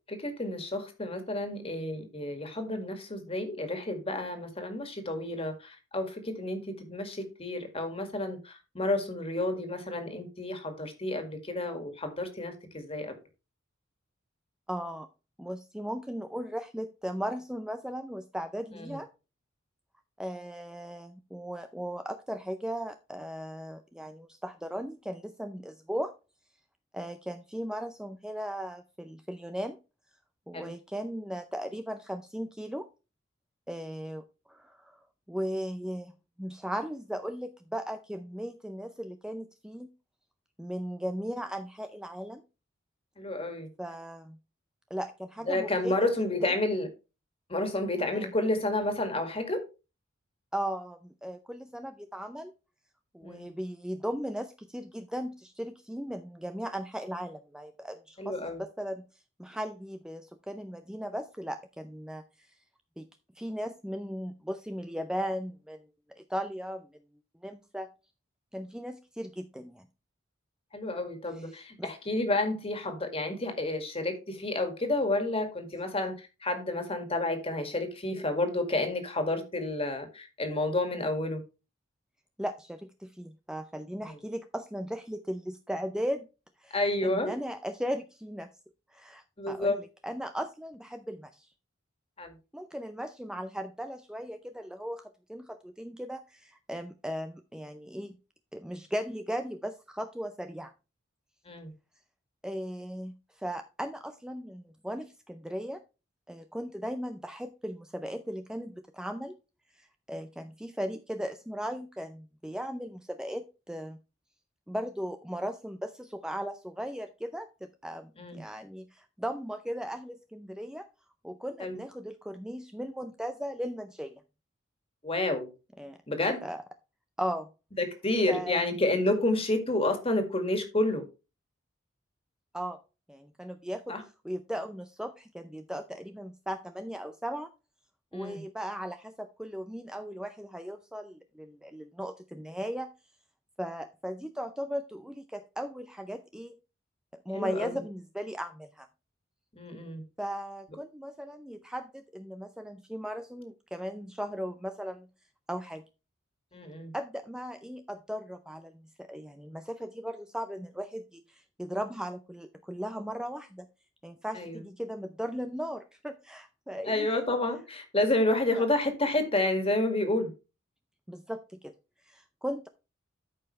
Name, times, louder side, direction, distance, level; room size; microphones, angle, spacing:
voice 1, 0.1-13.1 18.8-19.0 30.5-30.7 43.2-43.7 45.5-46.9 47.5-49.6 53.2-53.5 58.2-58.6 70.7-81.4 84.0-84.1 86.7-87.3 89.4-89.8 92.2-92.4 101.5-101.7 118.2-118.4 121.6-121.8 125.0-125.5 126.1-126.4 127.8-131.0 133.9-134.0 138.1-138.4 147.3-147.8 149.5-150.0 156.5-156.9 164.4-164.6 166.8-170.3, left 2 dB, 30° left, 2.1 m, -30 dB
voice 2, 14.7-15.1 15.4-19.1 20.2-26.1 26.9-29.8 30.5-32.9 33.7-36.1 36.4-39.9 40.6-42.4 43.8-44.4 44.9-46.1 46.4-46.6 48.1-48.3 50.5-52.5 53.1-62.6 63.0-63.1 63.4-65.9 66.2-67.0 67.4-67.9 68.5-69.9 71.3-71.9 82.4-86.3 86.6-88.5 88.9-91.5 92.5-98.2 98.5-100.7 102.4-105.8 106.3-109.3 109.7-114.0 114.7-120.9 121.2-124.2 125.8-126.0 126.4-126.6 127.2-127.5 128.3-128.7 132.5-132.8 133.1-137.5 138.1-142.9 143.6-146.6 147.3-148.9 150.2-155.1 155.5-155.8 156.9-163.7 164.0-167.1 168.6-168.7 171.1-171.7 172.0-172.7, equal, 5° right, 0.5 m, -37 dB
13.0 x 5.5 x 3.2 m
head